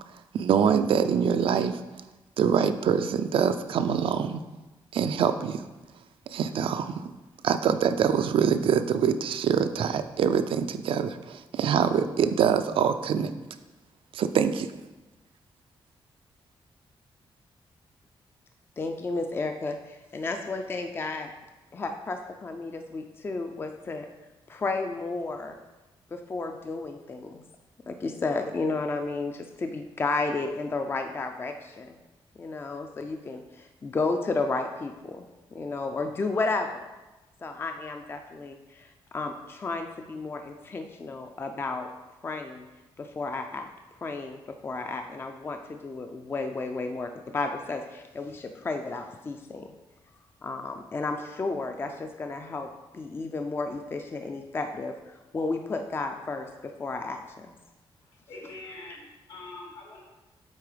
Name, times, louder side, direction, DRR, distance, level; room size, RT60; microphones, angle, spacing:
voice 1, 0.3-1.8 2.4-4.4 4.9-5.6 6.3-7.0 7.4-13.3 14.1-14.7, right 7 dB, 70° right, 10 dB, 0.4 m, -24 dB
voice 2, 18.8-21.3 21.7-24.1 24.5-25.6 26.1-27.4 27.9-32.0 32.4-35.3 35.5-36.9 37.4-41.9 42.2-42.7 43.0-43.7 44.0-49.7 50.4-52.7 52.9-57.5, left 3 dB, 25° left, 5 dB, 0.4 m, -32 dB
voice 3, 58.0-60.0, left 2 dB, 75° left, -2 dB, 2.1 m, -44 dB
8.3 x 3.8 x 4.9 m, 1.1 s
wide cardioid pair, 150°, 9 cm